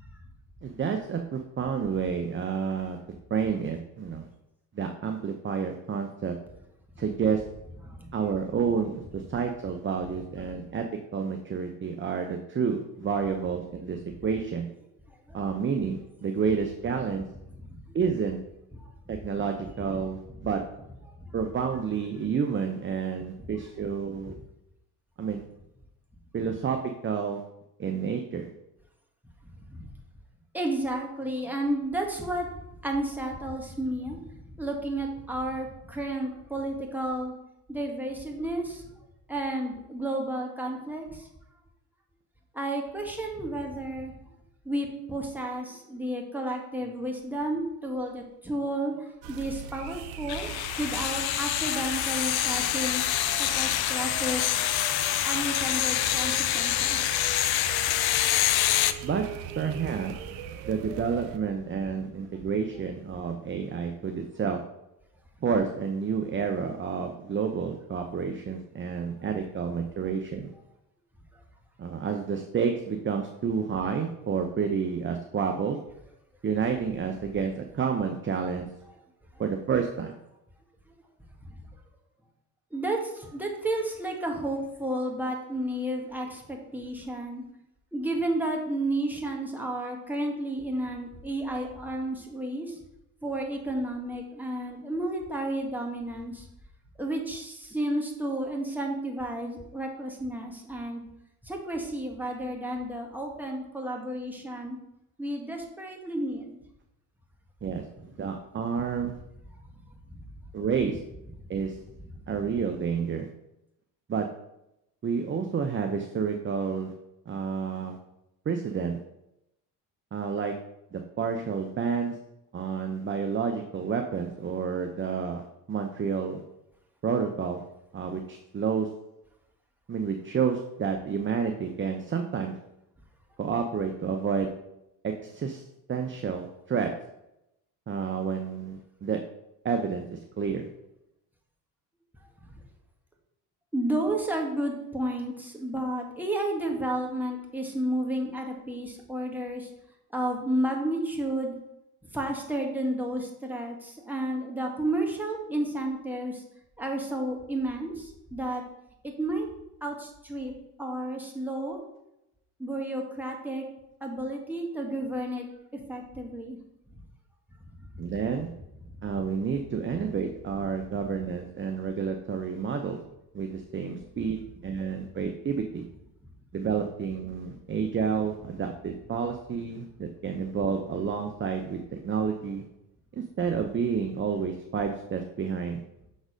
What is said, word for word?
That's a profound way uh, to frame it. You know, the amplifier concept suggests our own societal values and ethical maturity are the true variables in this equation. Uh, meaning, the greatest challenge isn't technological but profoundly human and physio, I mean, philosophical in nature. Exactly, and that's what unsettles me. Looking at our current political divisiveness and global conflicts, I question whether we possess the collective wisdom to wield a tool this powerful without accidentally causing catastrophic unintended consequences. But perhaps the development and integration of A I could itself force a new era of global cooperation and ethical maturation. Uh, as the stakes becomes too high for pretty uh, squabbles, uniting us against a common challenge for the first time. That's, that feels like a hopeful but naive expectation, given that nations are currently in an A I arms race for economic and military dominance, which seems to incentivize recklessness and secrecy rather than the open collaboration we desperately need. Yes, the arm race is a real danger, but we also have historical uh, precedent uh, like the partial bans on biological weapons or the Montreal Protocol, uh, which slows, I mean, which shows that humanity can sometimes cooperate to avoid existential threats uh, when the evidence is clear. Those are good points, but A I development is moving at a pace orders of magnitude faster than those threats, and the commercial incentives are so immense that it might outstrip our slow bureaucratic ability to govern it effectively. Then uh, we need to innovate our governance and regulatory models with the same speed and creativity, developing agile, adaptive policy that can evolve alongside with technology instead of being always five steps behind.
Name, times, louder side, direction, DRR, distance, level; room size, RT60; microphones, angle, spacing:
voice 1, 0.6-3.0 3.3-4.3 4.7-6.3 7.0-7.4 8.1-10.9 11.1-14.7 15.3-17.2 17.9-18.4 19.1-20.6 21.3-24.4 25.2-25.4 26.3-26.8 27.0-27.4 27.8-28.5 59.0-59.2 59.6-60.1 60.7-64.6 65.4-70.5 71.8-75.8 76.4-78.7 79.4-80.1 107.6-109.1 110.5-111.0 111.5-111.8 112.3-113.3 114.1-114.3 115.0-116.9 117.3-118.0 118.5-119.0 120.1-120.5 120.9-122.2 122.5-126.4 127.0-127.6 127.9-128.9 129.9-132.5 133.4-134.5 135.0-135.6 135.9-136.9 137.9-139.2 139.6-140.7 168.0-168.5 169.0-173.0 173.3-175.8 176.5-182.6 183.1-185.8, right 6 dB, 25° right, 5 dB, 0.7 m, -30 dB
voice 2, 18.8-19.1 21.2-21.4 23.4-23.5 29.7-29.9 30.5-32.5 32.8-34.2 34.5-37.4 37.7-38.8 39.3-41.3 42.5-44.1 44.7-50.5 50.8-53.0 53.4-54.4 55.2-57.1 58.2-58.3 80.9-81.0 82.7-87.4 87.9-92.8 93.2-96.5 97.0-101.1 101.4-104.8 105.2-106.6 143.7-149.7 150.1-151.5 152.1-156.4 156.8-158.6 159.0-159.5 159.8-160.5 160.8-161.8 162.6-163.7 164.0-165.5 165.7-166.6, right 1 dB, 5° right, 0 dB, 1.8 m, -32 dB
sound 1, 49.2-61.4, right 10 dB, 85° right, 0.7 m, -40 dB
sound 2, 50.3-58.9, left 13 dB, 55° left, 0.6 m, -26 dB
6.1 x 4.0 x 5.1 m, 0.85 s
hypercardioid pair, 65°, 46 cm